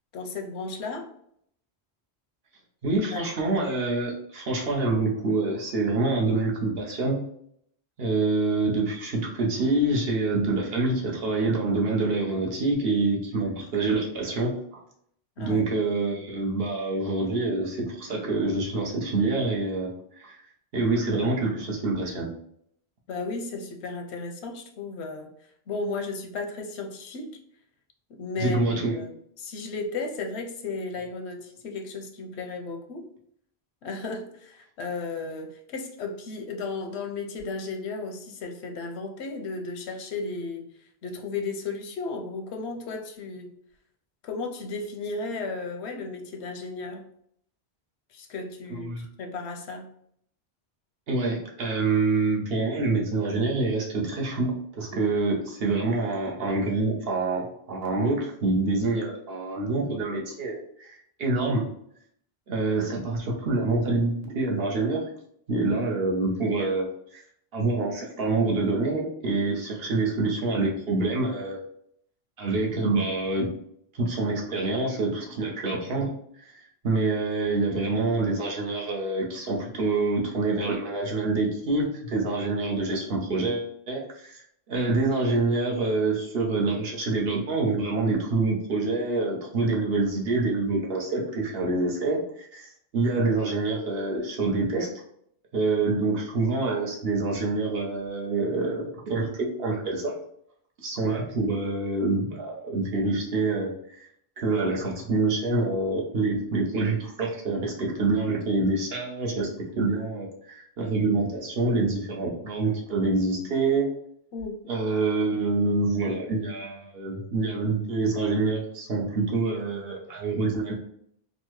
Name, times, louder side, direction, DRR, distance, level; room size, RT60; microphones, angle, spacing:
voice 1, 0.1-1.1 3.1-3.3 15.4-15.7 23.1-25.3 25.7-27.4 28.1-28.6 28.9-33.0 33.8-40.7 41.0-43.5 44.2-47.0 48.1-49.9 114.3-114.6, left 3 dB, 85° left, 4 dB, 0.9 m, -34 dB
voice 2, 2.8-7.2 8.0-14.5 15.4-19.9 20.2-20.4 20.7-22.3 28.4-28.9 48.8-49.0 51.1-54.5 54.8-61.6 62.5-65.0 65.5-66.9 67.1-67.2 67.5-71.6 72.4-73.5 73.9-76.1 76.4-84.4 84.7-94.9 95.5-100.1 100.8-104.1 104.4-113.9 114.7-120.7, right 3 dB, 70° right, -1 dB, 1.1 m, -26 dB
3.8 x 2.2 x 3.0 m, 0.68 s
omnidirectional pair, 1.1 m